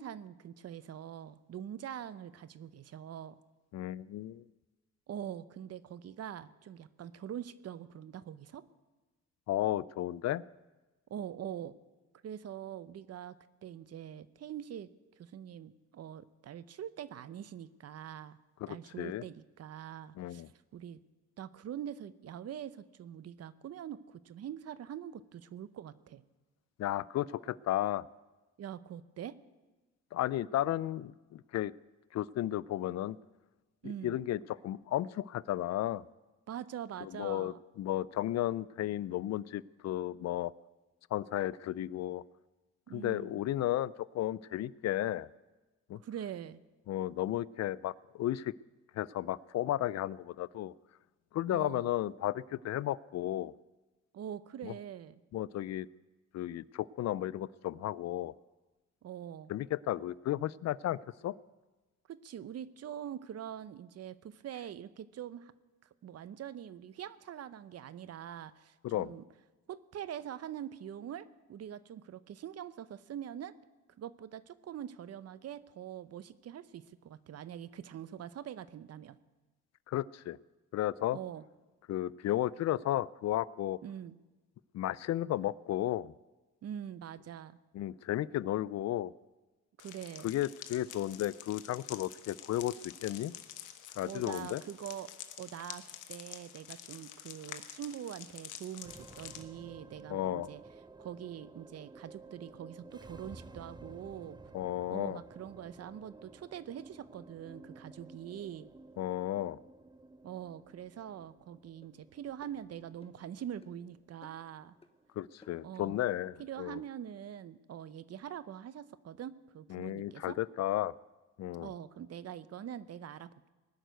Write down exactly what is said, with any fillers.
탄 근처에서 농장을 가지고 계셔. 음. 어, 근데 거기가 좀 약간 결혼식도 하고 그런다, 거기서? 어, 좋은데? 어, 어. 그래서 우리가 그때 이제 태임식 교수님, 어, 날 추울 때가 아니시니까, 날 좋을 그렇지. 때니까, 음. 우리, 나 그런 데서, 야외에서 좀 우리가 꾸며놓고 좀 행사를 하는 것도 좋을 것 같아. 야, 그거 좋겠다. 야, 그거 어때? 아니, 다른 이렇게 교수님들 보면은 이- 이런 게 음, 조금 엄숙하잖아. 맞아, 그 뭐, 맞아. 뭐 정년퇴임 논문집도 뭐 선사해 드리고. 근데 음, 우리는 조금 재밌게, 응? 그래. 어, 너무 이렇게 막 의식해서 막 포멀하게 하는 것보다도 그러다 어, 가면은 바비큐도 해 먹고, 어, 뭐, 그래. 뭐 저기, 저기 족구나 뭐 이런 것도 좀 하고 어. 재밌겠다. 그게 그게 훨씬 낫지 않겠어? 그치, 우리 좀 그런 이제 뷔페 이렇게 좀, 하- 그 뭐 완전히 우리 휘황찬란한 게 아니라 그럼. 좀 호텔에서 하는 비용을 우리가 좀 그렇게 신경 써서 쓰면은 그것보다 조금은 저렴하게 더 멋있게 할 수 있을 것 같아. 만약에 그 장소가 섭외가 된다면. 그렇지. 그래서 어, 그 비용을 줄여서 그거 갖고 음, 맛있는 거 먹고, 음, 맞아. 음, 재밌게 놀고, 그래. 그게, 그게 좋은데 그 장소를 어떻게 구해볼 수 있겠니? 아주 어, 나 좋은데? 그거, 어, 나 그때 내가 좀 그 친구한테 도움을 줬더니 내가 막 어, 이제 거기 이제 가족들이 거기서 또 결혼식도 하고, 어, 막 어, 그런 거에서 한번 또 초대도 해주셨거든, 그 가족이. 어, 어, 그래서 거기 이제 필요하면 내가 너무 관심을 보이니까, 그렇지. 좋네. 어, 음, 필요하면은, 어, 얘기하라고 하셨었거든, 그 음, 잘 부모님께서. 됐다. 음, 어, 그럼 내가 이거는 내가 알아볼게.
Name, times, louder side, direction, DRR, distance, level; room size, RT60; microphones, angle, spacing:
voice 1, 0.0-3.4 5.1-8.6 11.1-11.8 12.2-13.4 13.6-14.9 15.2-18.4 18.7-20.4 20.7-21.0 21.4-26.2 28.6-29.4 33.8-34.2 36.5-37.6 42.9-43.4 46.0-46.6 51.5-51.9 54.1-55.1 59.0-59.5 62.1-65.5 66.0-69.2 69.7-73.5 74.0-79.2 81.1-81.4 83.8-84.2 86.6-87.6 89.8-90.3 94.1-95.1 95.4-100.6 101.0-104.4 104.9-108.7 110.2-114.7 115.6-116.0 116.4-120.4 121.6-123.5, right 10 dB, 55° right, 16 dB, 0.7 m, -44 dB
voice 2, 3.7-4.4 9.5-10.4 18.6-19.2 20.2-20.5 26.8-28.1 30.1-31.7 32.1-33.2 33.8-36.0 37.0-40.5 41.1-42.2 42.9-45.3 45.9-46.0 46.9-48.5 48.9-50.7 51.3-53.5 54.6-54.7 55.3-55.9 56.3-58.3 59.5-61.4 68.8-69.1 79.9-80.4 80.7-81.2 81.9-83.8 84.7-86.1 87.7-89.1 90.2-93.3 94.0-94.6 100.1-100.5 104.5-105.2 109.0-109.6 115.2-116.8 119.7-120.9 121.4-121.7, left 13 dB, 60° left, 21 dB, 0.4 m, -34 dB
sound 1, 89.8-99.4, left 11 dB, 85° left, 1.1 m, -48 dB
sound 2, 98.8-117.3, right 3 dB, 15° right, 0.8 m, -54 dB
sound 3, 111.8-111.9 112.4-112.6 113.0-113.3 113.6-113.8 114.2-114.5 114.8-115.0 115.4-115.7 116.0-116.2, left 3 dB, 20° left, 1.1 m, -60 dB
19.5 x 6.5 x 9.2 m, 1.2 s
cardioid pair, 90°, 30 cm